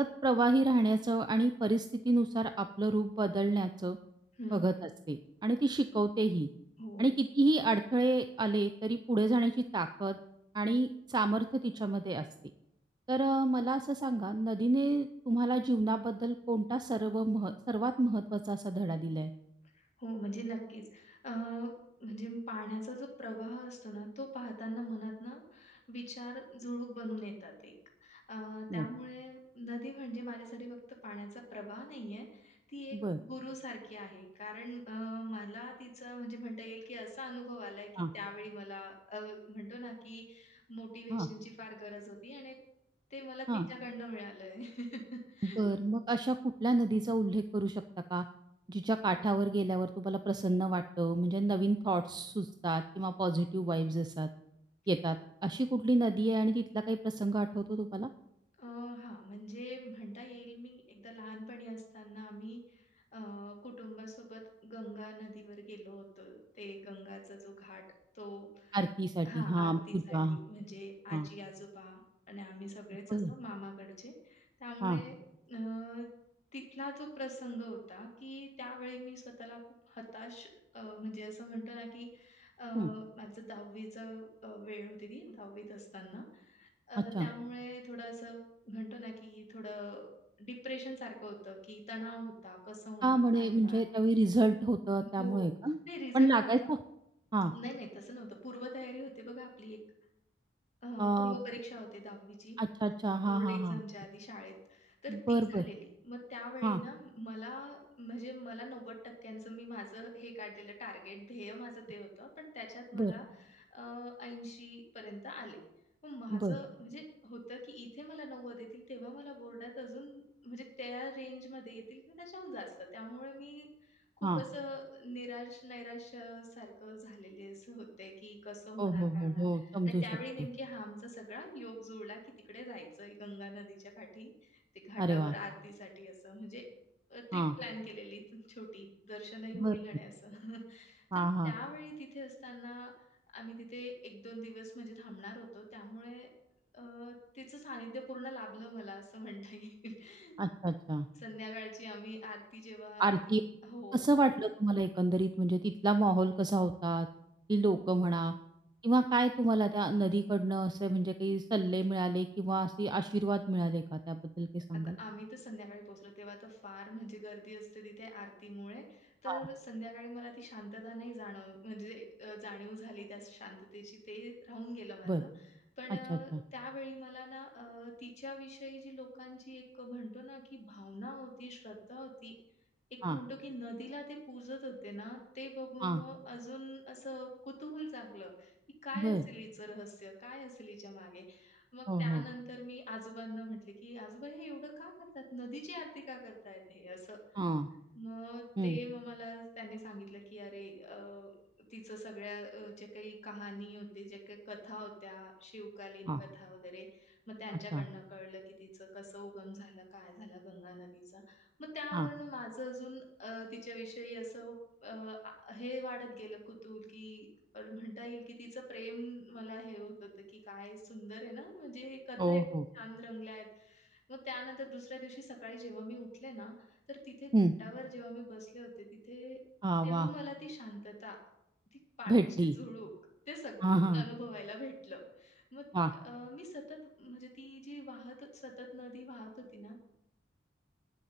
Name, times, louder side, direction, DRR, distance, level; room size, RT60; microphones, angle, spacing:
voice 1, 0.0-4.0 4.5-4.7 5.1-6.5 7.0-10.2 10.5-12.3 13.1-19.3 28.7-28.9 32.9-33.2 38.0-38.1 41.1-41.3 43.5-43.7 45.4-47.8 48.1-48.2 48.7-54.3 54.9-55.2 55.4-58.1 68.7-70.4 71.1-71.3 73.1-73.3 74.8-75.0 82.7-82.9 87.1-87.3 93.0-95.8 96.1-96.8 97.3-97.5 101.0-101.4 102.6-103.8 105.1-105.6 106.6-106.8 112.9-113.1 116.3-116.6 124.2-124.4 128.8-130.1 135.0-135.3 137.3-137.5 139.5-139.8 141.1-141.5 150.4-151.1 153.0-153.4 153.9-157.1 157.5-158.3 158.8-165.0 169.3-169.4 175.1-175.2 175.9-176.4 183.0-183.2 185.8-186.0 189.0-189.2 191.9-192.2 197.4-197.7 198.6-198.8 206.1-206.2 207.7-207.8 211.9-212.1 222.2-222.6 227.3-227.5 229.6-230.1 232.1-232.5 233.6-234.0 235.7-235.9, right 2 dB, 25° right, 10 dB, 0.5 m, -30 dB
voice 2, 6.8-7.1 19.7-21.7 22.0-27.7 28.0-42.6 43.1-45.7 58.6-67.8 68.1-68.8 69.2-72.0 72.3-75.2 75.5-76.1 76.5-90.1 90.4-93.8 95.0-95.5 95.9-96.7 97.5-99.8 100.8-102.6 103.2-115.7 116.0-136.7 137.1-141.0 141.4-146.3 146.7-150.4 151.2-153.1 153.6-154.0 157.6-158.0 164.7-182.3 182.9-188.5 188.8-197.2 198.0-201.3 201.6-214.6 214.8-217.3 217.5-227.3 227.6-229.4 229.8-231.2 231.7-232.1 232.6-232.9 233.3-235.7 236.0-239.8, equal, 40° left, 2 dB, 2.1 m, -45 dB
10.5 x 7.5 x 9.4 m, 0.80 s
head